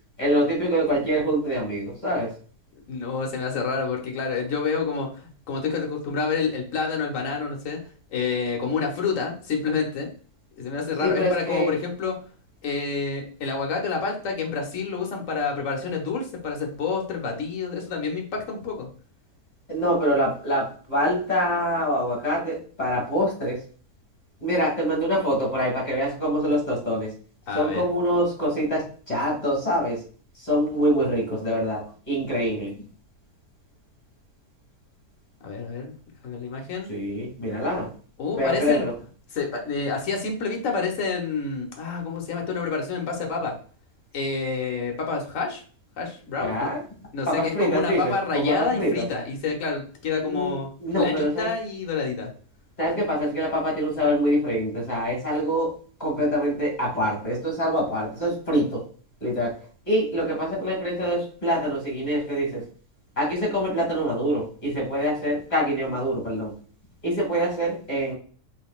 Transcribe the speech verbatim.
Es lo típico de cualquier junta de amigos, ¿sabes? No, se me hace raro porque, claro, yo veo como, como estoy acostumbrado a ver el, el plátano, el banano, no sé, eh, como una fruta, simplemente. Y se me hace Sí, raro. Es pero es para, como, por que ejemplo, eh, el aguacate o la palta, que en Brasil lo usan para preparaciones dulces, para hacer postres, batidos, eso también me impacta un poco. no, pero la, la palta o aguacate para postres. Mira, te mandé una foto por ahí para que veas cómo son los tostones. A Son como ver. unos cositas chatos, ¿sabes? Son muy, muy ricos, de verdad. Increíble. A ver, a ver, déjame ver la imagen. Sí, mírala. Uh, Ve a parecen, verlo. se, pa- eh, así a simple vista parecen, ah, ¿cómo se llama? Esto es una preparación en base a papa. Eh, papas hash, hash brown. ¿Ya? No sé, que Papas es como fritas, una papa dices. O rallada papas y fritas. frita. Y se, claro, queda Mm, como No, pero ¿sabes? planita y doradita. ¿Sabes qué pasa? Es que la papa tiene un sabor muy diferente. O sea, es algo completamente aparte. Esto es algo aparte. Esto es frito, literal. Y lo que pasa con la diferencia de los plátanos y guineos que dices, aquí se come plátano maduro y se puede hacer, ah, guineo maduro, perdón. Y se puede hacer en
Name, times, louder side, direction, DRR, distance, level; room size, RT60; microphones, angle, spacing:
voice 1, 0.2-2.3 11.0-11.7 19.7-23.6 24.4-27.1 27.5-30.0 30.4-32.9 36.9-37.9 38.4-38.9 46.4-46.8 47.3-49.0 50.2-51.5 52.8-55.7 56.0-58.8 59.2-59.5 59.9-62.6 63.2-66.6 67.0-68.1, equal, 25° left, -3 dB, 1.9 m, -25 dB
voice 2, 2.9-7.8 8.1-10.1 10.6-12.1 12.6-18.9 27.5-27.8 35.4-35.9 36.2-36.9 38.2-38.9 39.3-43.5 44.1-45.6 46.0-46.7 47.1-50.7 51.0-52.3, left 4 dB, 55° left, 1 dB, 1.4 m, -28 dB
4.3 x 4.0 x 2.3 m, 0.42 s
omnidirectional pair, 1.7 m